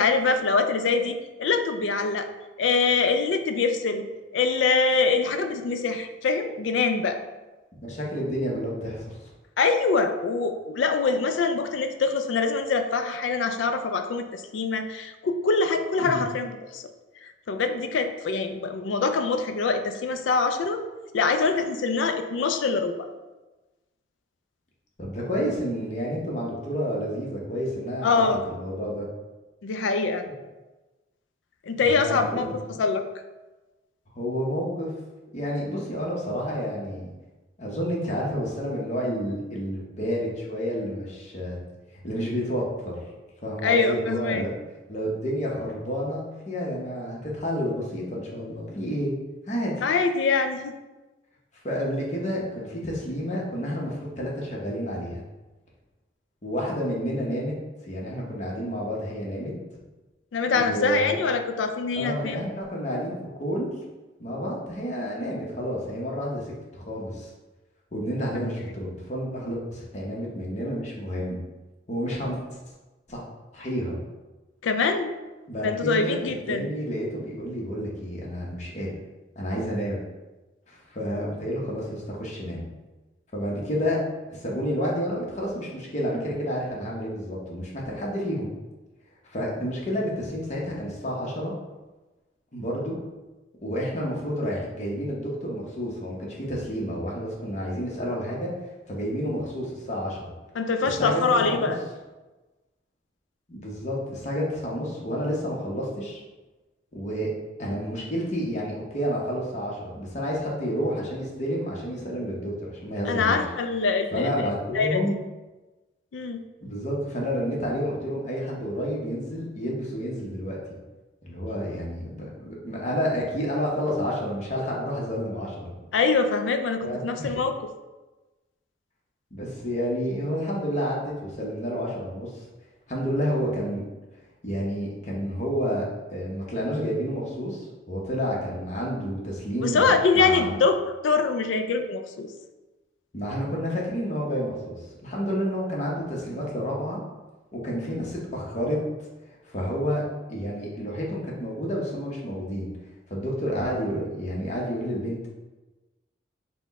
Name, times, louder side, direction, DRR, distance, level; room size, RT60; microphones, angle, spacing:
voice 1, 0.0-2.3 2.6-4.1 4.3-7.2 9.6-16.8 17.2-20.8 21.1-23.1 28.0-28.4 29.6-30.3 31.7-32.5 32.8-33.0 43.6-44.4 49.8-50.8 60.3-62.4 68.4-68.5 74.6-75.1 75.6-76.7 100.6-101.8 113.1-114.3 114.7-115.0 116.1-116.4 125.9-127.5 139.6-140.8 141.0-142.3, left 4 dB, 85° left, 8 dB, 0.4 m, -24 dB
voice 2, 7.8-9.3 16.0-16.2 25.0-29.1 31.7-32.5 34.1-34.9 35.3-37.1 37.6-41.6 42.0-43.0 43.4-44.5 44.9-49.1 49.5-49.8 51.6-55.2 56.4-57.5 57.8-59.5 60.5-61.1 62.0-63.7 64.2-67.3 67.9-71.4 71.9-72.4 73.1-73.2 73.5-74.0 75.5-76.2 76.5-78.9 79.4-80.0 80.7-82.6 83.3-84.0 84.3-88.5 89.3-91.5 92.5-93.0 93.6-98.5 98.9-100.3 100.8-101.7 103.5-106.2 106.9-107.3 107.6-113.4 114.1-115.2 116.6-120.6 121.2-125.7 126.8-127.4 129.3-132.4 132.9-133.8 134.4-140.6 143.1-144.8 145.0-147.0 147.5-148.8 149.4-150.0 150.3-152.7 153.1-155.3, equal, 40° left, -3 dB, 0.9 m, -30 dB
4.1 x 2.2 x 4.0 m, 1.1 s
head